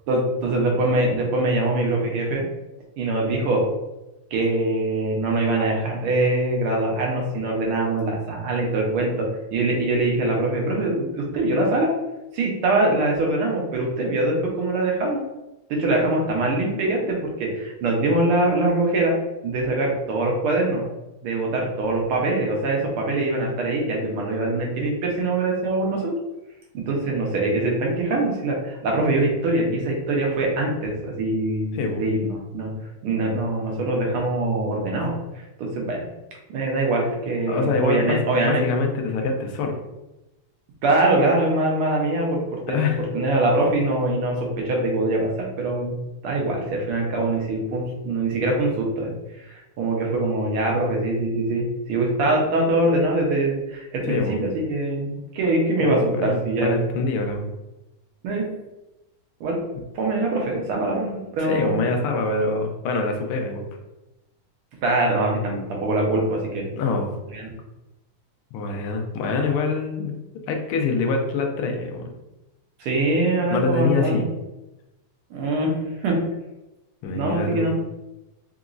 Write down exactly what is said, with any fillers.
To- Entonces después me, después me llamó mi profe jefe y nos dijo que no nos iban a dejar de graduarnos si no ordenábamos la sala y todo el cuento. Y yo le, y yo le dije a la profe, profe, ¿usted vio la sala? Sí, estaba, la desordenamos, pero usted vio después cómo la dejamos. De hecho, la dejamos hasta más limpia que antes porque nos dimos la, la flojera de sacar todos los cuadernos, de botar todos los papeles. O sea, esos papeles iban a estar ahí, que alguien más no iban a tener que limpiar si no lo hacíamos nosotros. Entonces, no sé de qué se están quejando. Si la, la profe dio la historia y esa historia fue antes, así Sí, de po. irnos. No, no, no, nosotros dejamos ordenado. Entonces, bueno, me da igual, porque O sea, igual, obviamente, bas- obviamente, básicamente te sacaste solo. claro, claro, es más mala mía por, por tener, por tener a la profe y no, y no sospechar de que podría pasar, pero da igual, si al fin y al cabo ni, si- fue un- no, ni siquiera fue un susto. eh. Como que fue como, ya, profe, sí, sí, sí, sí. Sí, pues, estaba, estaba todo ordenado desde el Sí, po. principio, así que, ¿qué, qué me iba a asustar si ya? Malentendido, cabrón. Eh, igual, fome la profe, zapa la profe, Sí, como pero, media zapa, pero bueno, la supera, po. claro, no, a mí tam- tampoco la culpo, así que, No, bien. bueno, bueno, igual hay que decirle, igual te la trae, weón. Sí, No la algo, tenía algo. así. Mm, no, así Mira que no. tú.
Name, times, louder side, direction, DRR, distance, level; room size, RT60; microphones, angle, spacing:
voice 1, 0.1-2.4 3.0-3.6 4.3-11.9 12.3-15.2 15.7-19.1 19.4-20.8 21.2-26.1 26.7-32.7 33.0-36.0 36.5-38.6 40.8-42.9 43.1-44.4 44.6-45.9 46.2-56.8 58.2-58.5 59.4-59.6 59.9-61.7 64.8-66.7 67.3-67.5 72.8-74.2 75.3-76.2 77.1-77.7, right 2 dB, 80° right, -1 dB, 1.7 m, -23 dB
voice 2, 37.5-39.8 42.7-43.0 54.1-54.4 55.8-57.5 61.4-63.6 66.8-67.1 68.5-70.1 70.5-72.0 73.5-74.2 77.0-77.7, left 3 dB, 80° left, 3 dB, 1.6 m, -25 dB
4.6 x 2.9 x 2.5 m, 0.99 s
omnidirectional pair, 2.4 m